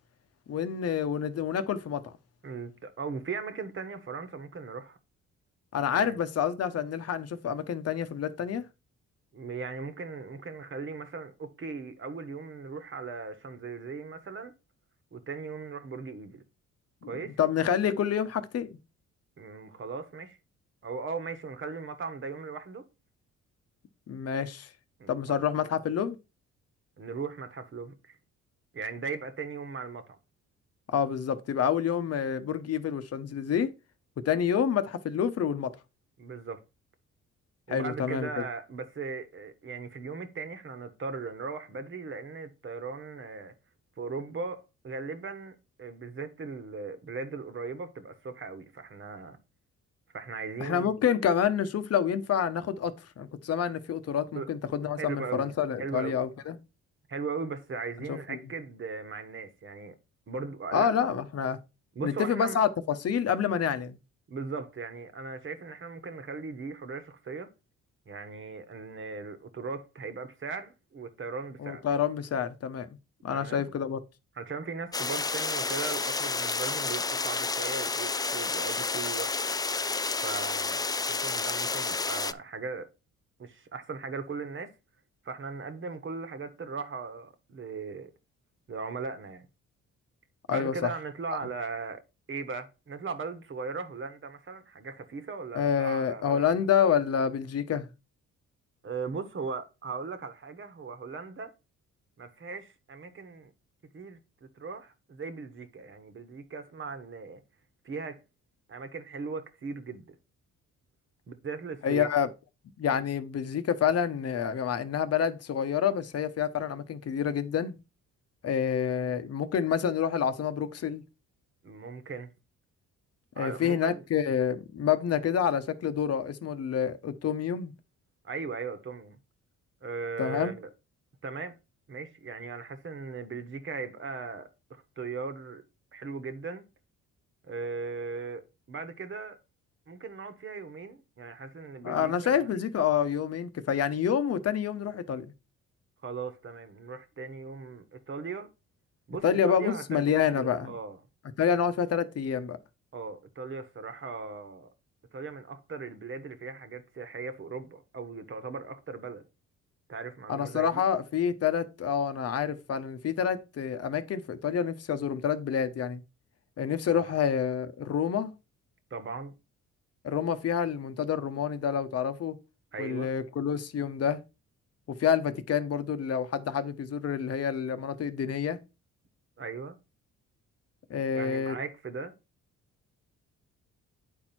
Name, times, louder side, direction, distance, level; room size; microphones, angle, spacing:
voice 1, 0.5-2.1 5.7-8.6 17.0-17.1 17.4-18.7 24.1-24.7 25.1-26.2 30.9-33.7 34.2-35.7 37.7-38.3 50.6-56.6 58.1-58.4 60.7-61.6 62.0-64.0 71.6-72.9 73.2-74.0 90.5-90.9 95.5-97.9 111.8-112.3 112.8-117.8 118.4-121.0 123.4-127.7 130.2-130.5 141.8-145.3 149.2-150.7 151.4-152.6 160.3-166.0 166.6-168.3 170.0-172.4 172.8-174.2 175.0-178.6 180.9-181.6, left 8 dB, 55° left, 1.0 m, -28 dB
voice 2, 2.4-5.0 5.9-6.2 9.3-14.5 15.1-16.4 17.0-17.4 19.4-20.4 20.8-22.8 25.0-25.4 27.0-28.2 28.7-30.1 36.2-36.6 37.7-43.5 44.0-49.4 50.1-51.0 54.3-54.5 55.0-55.5 55.8-56.2 57.1-60.0 60.3-60.9 61.9-62.6 64.3-67.5 68.1-71.8 73.3-73.7 74.3-79.3 80.2-82.9 83.4-84.7 85.2-88.1 88.7-89.5 90.5-92.0 92.3-96.4 98.8-101.5 102.2-103.5 103.9-104.2 104.5-107.4 107.8-108.2 108.7-110.0 111.3-112.1 121.6-122.3 123.4-124.0 128.2-129.2 129.8-130.7 131.2-131.5 131.9-135.6 135.9-136.6 137.4-139.4 139.9-142.5 146.0-148.5 149.1-151.0 152.9-154.7 155.1-159.2 159.9-160.9 166.9-167.1 168.9-169.3 172.7-173.1 179.4-179.8 181.1-182.1, right 4 dB, 40° right, 1.4 m, -38 dB
sound 1, 74.9-82.3, left 4 dB, 15° left, 0.4 m, -30 dB
9.3 x 4.5 x 4.4 m
cardioid pair, 90°, 30 cm